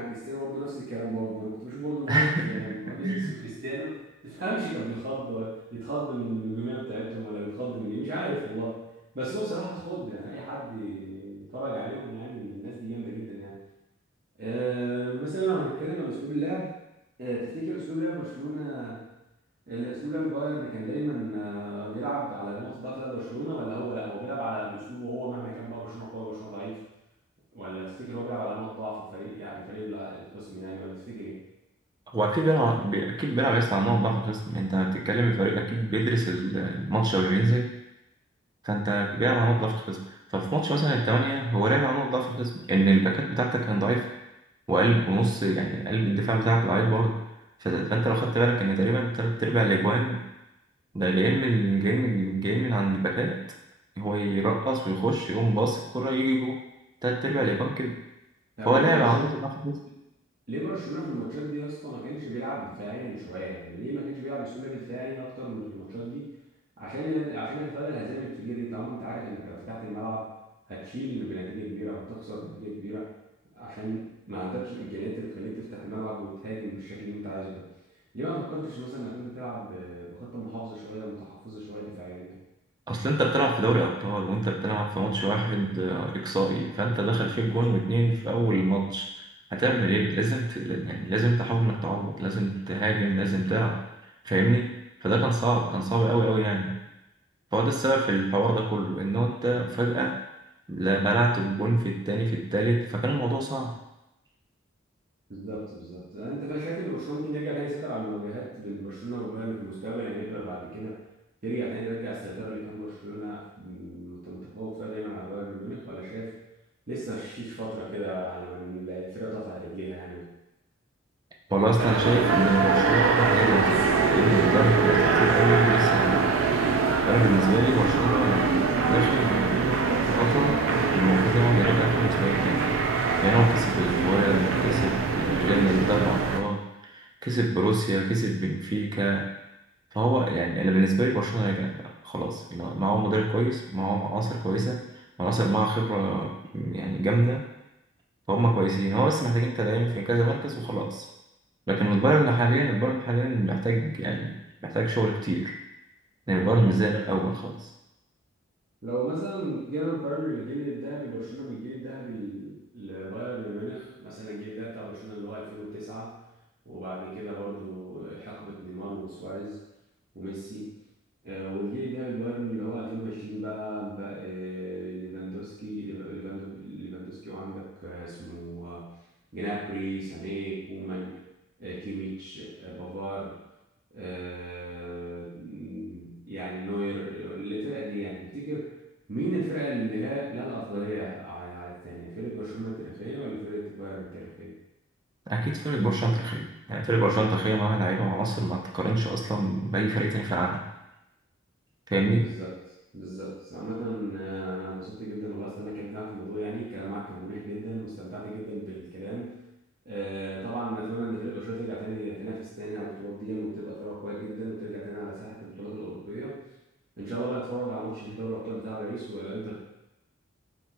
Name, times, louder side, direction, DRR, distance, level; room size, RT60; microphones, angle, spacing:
voice 1, 0.0-13.6 14.4-16.7 17.2-19.1 19.7-26.8 27.5-31.4 58.6-59.3 60.5-66.3 66.8-70.3 70.7-73.1 73.6-77.6 78.1-82.4 105.3-111.0 111.4-116.4 116.9-120.3 158.8-166.2 166.6-169.6 170.1-170.7 171.2-178.9 179.3-181.1 181.6-183.3 183.9-188.7 189.1-194.5 202.1-202.5 202.9-209.4 209.8-216.4 217.0-219.5, right 1 dB, 50° right, -8 dB, 1.0 m, -35 dB
voice 2, 2.1-3.4 32.1-37.7 38.6-44.1 44.7-47.1 47.6-50.2 50.9-53.4 54.0-56.6 57.0-57.9 58.7-59.8 82.9-89.1 89.5-93.8 94.2-94.7 95.0-96.8 97.5-100.2 100.7-103.7 121.5-126.3 127.0-130.6 130.9-132.7 133.2-139.3 139.9-144.8 145.2-147.4 148.3-151.1 151.7-154.3 154.6-155.5 156.3-157.7 195.3-200.6 201.9-202.3, right 2 dB, 20° right, 1 dB, 0.5 m, -25 dB
sound 1, 121.8-136.4, right 5 dB, 90° right, 0.4 m, -23 dB
4.3 x 4.2 x 2.2 m, 0.89 s
head